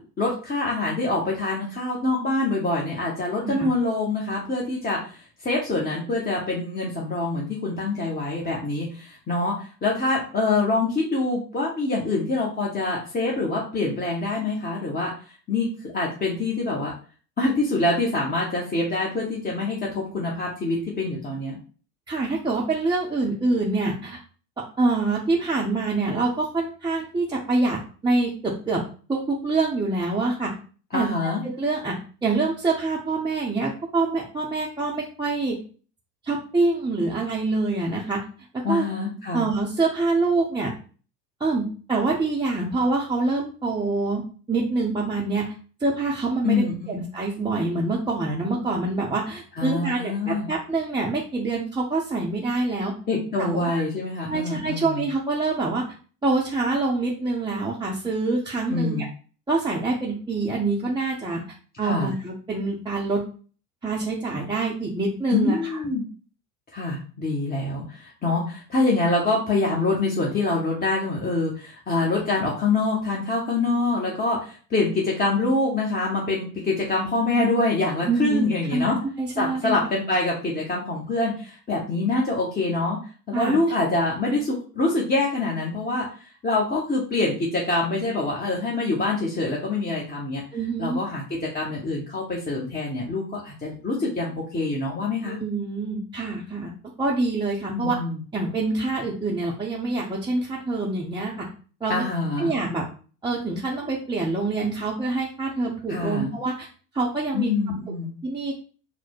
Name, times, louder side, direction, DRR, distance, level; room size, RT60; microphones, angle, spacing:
voice 1, 0.2-15.1 15.5-16.9 17.4-21.5 30.9-31.4 38.6-39.4 46.4-47.0 49.6-50.5 53.1-55.0 58.7-59.1 61.8-62.1 65.3-66.0 66.7-79.0 79.4-83.0 83.3-90.4 90.8-95.4 97.7-98.2 101.9-102.5 105.9-106.3 107.3-108.1, left 2 dB, 20° left, -3 dB, 0.9 m, -25 dB
voice 2, 22.1-24.2 24.8-28.8 29.1-30.5 30.9-35.6 36.2-38.2 38.5-38.9 39.3-40.7 41.4-45.5 45.8-52.9 53.4-53.8 54.2-55.9 56.2-58.9 59.5-61.4 61.8-63.2 63.8-65.8 78.1-78.4 78.7-79.7 83.3-83.6 90.5-91.0 95.3-96.7 97.0-98.0 98.3-101.5 101.8-101.9 102.4-102.8 103.2-106.7 106.9-107.5 107.9-108.0 108.2-108.5, right 3 dB, 10° right, -5 dB, 0.7 m, -25 dB
4.2 x 2.1 x 4.4 m, 0.39 s
figure-of-eight pair, 70°, 50 cm